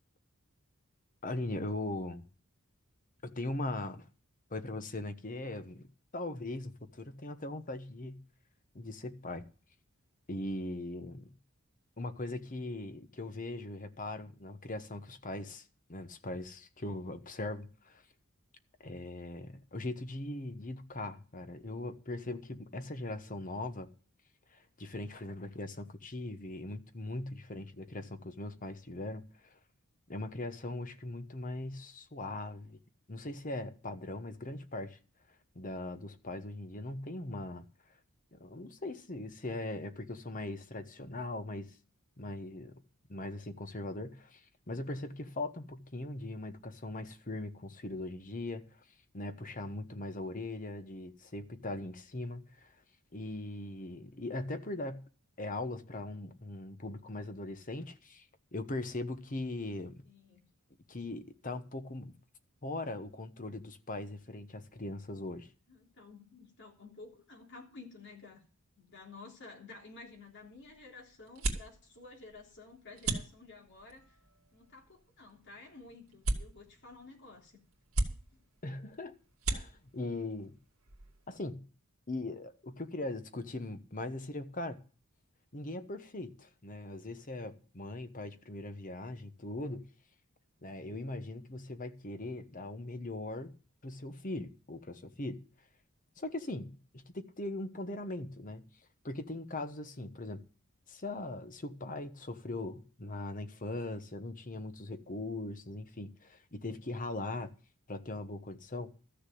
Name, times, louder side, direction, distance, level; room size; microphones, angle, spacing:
voice 1, 1.2-2.2 3.2-4.1 4.5-5.9 6.1-8.2 8.7-9.5 10.3-11.3 12.0-18.0 18.8-23.9 24.5-29.6 30.1-32.8 33.1-35.0 35.5-37.7 38.3-41.8 42.2-42.7 43.1-48.6 49.1-52.7 53.1-55.0 55.4-58.3 58.5-60.0 60.9-62.1 62.6-65.5 78.6-79.2 79.5-80.6 81.3-81.6 82.1-84.8 85.5-89.9 90.6-93.5 93.8-95.4 96.2-98.6 99.0-100.4 100.9-107.5 107.9-108.9, left 2 dB, 40° left, 1.1 m, -40 dB
voice 2, 60.1-60.5 65.7-68.4 68.8-74.2 74.5-77.6 78.3-78.4, left 3 dB, 55° left, 3.5 m, -52 dB
sound 1, 70.0-81.5, right 2 dB, 70° right, 2.2 m, -40 dB
13.5 x 6.8 x 7.7 m
head